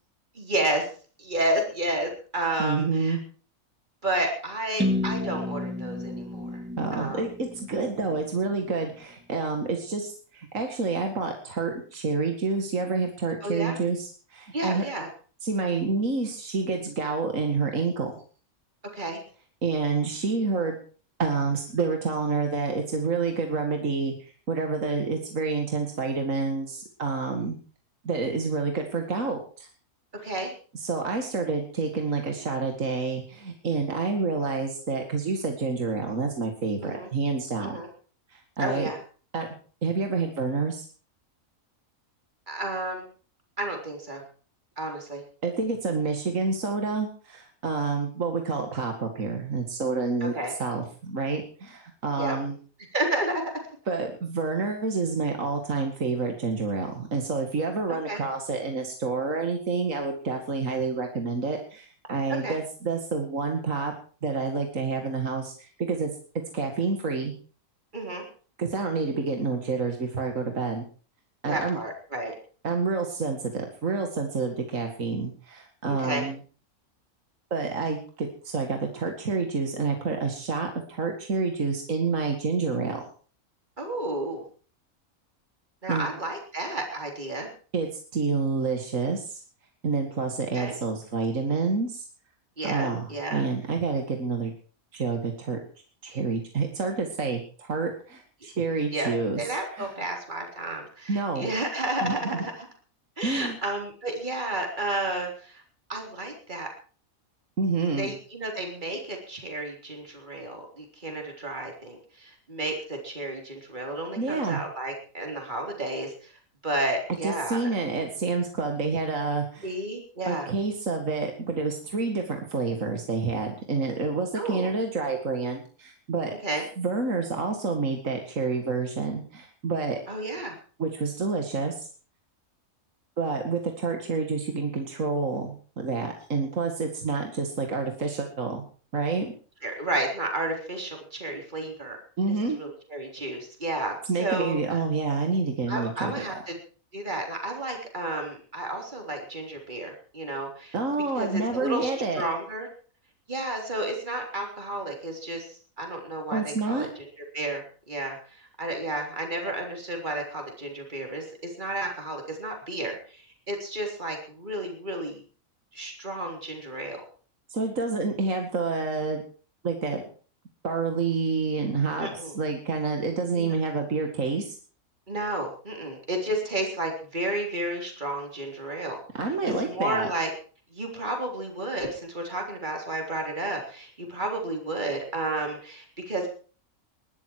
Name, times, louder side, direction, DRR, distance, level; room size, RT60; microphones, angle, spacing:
voice 1, 0.3-0.9 1.2-3.2 4.0-6.6 6.9-7.3 13.4-13.8 14.5-15.1 18.9-19.2 30.2-30.5 36.8-37.1 37.6-37.9 38.6-39.0 42.5-43.0 43.6-44.2 44.8-45.2 50.2-50.5 52.2-52.4 52.9-53.4 57.9-58.2 62.3-62.6 67.9-68.2 71.5-72.3 75.9-76.3 83.8-84.4 85.8-87.5 90.5-90.7 92.6-93.5 98.9-102.7 103.2-105.6 105.9-106.7 108.0-116.3 116.6-117.7 119.6-120.5 124.3-124.7 126.4-126.7 130.1-130.6 139.6-142.0 142.3-144.8 145.7-146.6 146.9-150.8 151.2-151.9 152.2-152.7 153.3-165.2 165.7-167.0 172.0-172.3 173.4-173.5 175.1-179.0 179.4-180.3 180.7-186.3, right 1 dB, 35° right, 2 dB, 4.0 m, -31 dB
voice 2, 2.6-3.2 6.8-14.8 15.4-18.1 19.6-20.8 21.2-27.6 28.0-29.7 30.7-37.8 38.3-38.9 39.3-39.5 39.8-40.8 45.4-50.3 50.6-52.6 53.9-63.9 64.2-66.1 66.5-67.3 68.6-70.9 71.4-71.8 72.6-76.4 77.5-83.0 85.9-86.1 87.7-89.4 89.8-92.0 92.6-94.5 94.9-95.6 96.0-99.9 101.1-101.5 102.0-102.1 103.2-103.6 107.6-108.1 114.2-114.6 117.2-119.7 120.3-126.3 126.8-130.0 130.8-131.8 133.2-138.6 138.9-139.3 142.2-142.6 144.1-146.1 150.7-152.2 156.3-156.9 167.5-169.2 169.6-170.0 170.6-174.5 179.2-180.1, right 4 dB, 65° right, 4 dB, 2.4 m, -28 dB
sound 1, 4.8-8.7, left 2 dB, 5° right, 2.4 m, -32 dB
20.5 x 12.5 x 4.8 m, 0.41 s
omnidirectional pair, 1.5 m